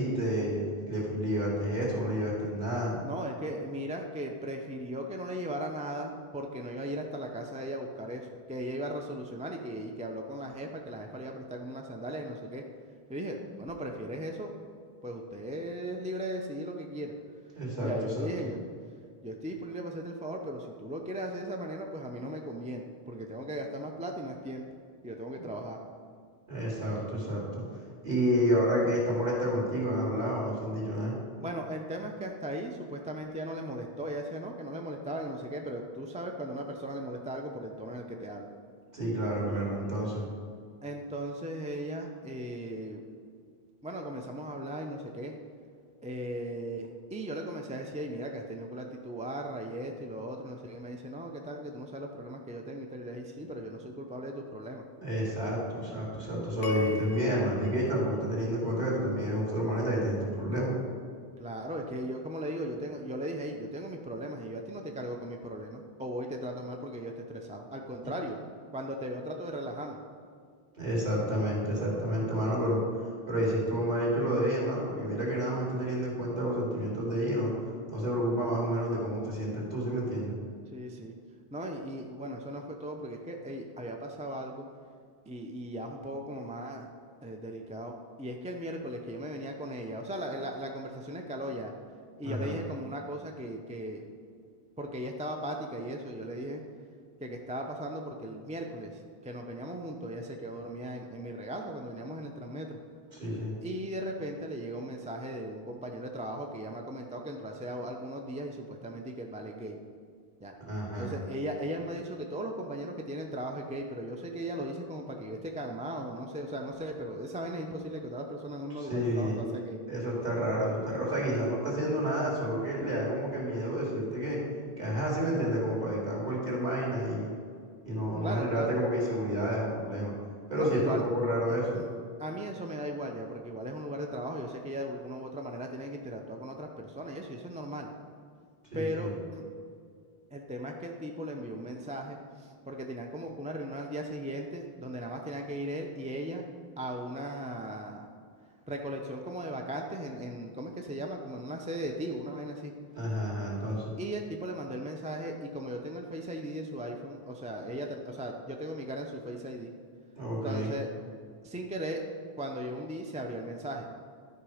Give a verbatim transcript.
te, le, le llevaste eso, no le llevaste nada. No, es que mira que prefirió que no le llevara nada porque no iba a ir hasta la casa de ella a buscar eso, que ella iba a resolucionar y que, y que habló con la jefa, que la jefa le iba a prestar unas sandalias y no sé qué. Yo dije, bueno, ¿prefieres eso? Pues usted es libre de decidir lo que quiere. Exacto, exacto. Dije, yo estoy disponible para hacerte el favor, pero si tú lo quieres hacer de esa manera, pues a mí no me conviene, porque tengo que gastar más plata y más tiempo, y yo tengo que trabajar. Exacto, exacto. Y ahora que está molesta contigo, ¿han hablado? ¿No se han dicho nada? Bueno, el tema es que hasta ahí supuestamente ya no le molestó, ella decía no, que no le molestaba y no sé qué, pero tú sabes cuando a una persona le molesta algo por el tono en el que te habla. Sí, claro, claro, entonces. Entonces ella, eh, bueno, comenzamos a hablar y no sé qué, eh, y yo le comencé a decir, mira que has tenido con la actitud barra y esto y lo otro, no sé qué, y me dice, no, ¿qué tal? Que tú no sabes los problemas que yo tengo y tal, y le dije, sí, pero yo no soy culpable de tus problemas. Exacto, exacto, exacto, eso lo dijiste bien, además de que tampoco estás teniendo en cuenta que tú también eres un ser humano y tienes tus problemas. Claro, es que yo, como le digo, yo tengo, yo le dije, hey, yo tengo mis problemas y yo a ti no te cargo con mis problemas, o voy y te trato mal porque yo estoy estresado. Al contrario, cuando te veo trato de relajarme. Exactamente, exactamente, mano, pero, pero ahí sí estuvo mal hecho lo de ella, mano, porque mira que nada más está teniendo en cuenta los sentimientos de ella, no, no se preocupa más o menos de cómo te sientes tú, ¿sí me entiendes? Sí, sí. No, y, y bueno, eso no fue todo porque es que hey, había pasado algo y, y ya un poco como más eh, delicado. Y es que el miércoles que yo me venía con ella, o sea, la, la, la conversación escaló ya. Y yo Ajá. le dije como una cosa que, que, porque ella estaba apática y eso, yo le dije que, que estaba pasando porque el miércoles que nos veníamos juntos, ella se quedó dormida en, en mi regazo cuando veníamos en el Transmetro. Sí. Y de repente le llega un mensaje de un compañero de trabajo que ya me ha comentado que entró hace algunos días y supuestamente que el vale gay. Ya. Entonces ella, ella me ha dicho que todos los compañeros que tienen trabajo es gay, pero yo sé que ella lo dice como para que yo esté calmado, no sé, o sea, no sé, pero esa vaina es imposible que todas las personas en un lugar sí, no sea gay. Eso está raro, eso está raro, o sea, quizás no está haciendo nada, solo que le da como que miedo decirte que, que ajá, ¿sí me entiendes? Como para evitar cualquier vaina y, y no, claro, no generarte como que inseguridades, problemas, pero sí está un poco raro eso. A mí eso me da igual ya, porque igual es un lugar de trabajo, yo sé que ella de alguna u otra manera tiene que interactuar con otras personas y eso, y eso es normal, sí, pero... Sí. El tema es que el tipo le envió un mensaje porque tenían como una reunión al día siguiente donde nada más tenían que ir él y ella a una recolección como de vacantes en, en ¿cómo es que se llama? Como en una sede de Tigo, una vaina así. Ajá, entonces. Y el tipo le mandó el mensaje y como yo tengo el Face I D de su iPhone, o sea, ella, o sea, yo tengo mi cara en su Face I D. Okay. Entonces, sin querer, cuando yo hundí se abrió el mensaje.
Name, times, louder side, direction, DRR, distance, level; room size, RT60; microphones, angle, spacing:
voice 1, 0.0-3.0 17.5-18.3 26.5-27.6 28.0-31.2 38.9-40.2 55.0-60.7 70.8-72.8 73.3-77.5 77.9-80.3 92.2-92.6 103.2-103.5 110.6-111.1 118.7-119.3 119.9-124.4 124.8-127.3 127.8-130.1 130.5-131.8 138.7-139.1 152.9-153.9 160.2-160.7, equal, 40° right, -6 dB, 2.7 m, -30 dB
voice 2, 3.0-12.6 13.1-14.5 15.0-17.1 17.8-18.6 19.2-24.6 25.0-25.8 31.4-38.5 40.8-43.0 43.8-45.3 46.0-54.8 61.4-68.4 68.7-70.0 80.7-81.2 81.5-84.7 85.3-86.9 87.2-91.7 92.2-94.1 94.8-96.6 97.2-102.8 103.6-109.8 110.4-110.5 111.0-119.8 128.2-128.8 130.6-131.0 131.5-131.9 132.2-137.9 138.7-139.4 140.3-146.5 146.8-148.1 148.7-152.7 154.0-159.7 160.4-160.9 161.4-162.0 162.4-163.9, right 1 dB, 10° right, 2 dB, 0.4 m, -37 dB
sound 1, 56.6-59.0, left 4 dB, 70° left, 0.8 m, -38 dB
12.0 x 5.1 x 4.9 m, 2.2 s
omnidirectional pair, 1.1 m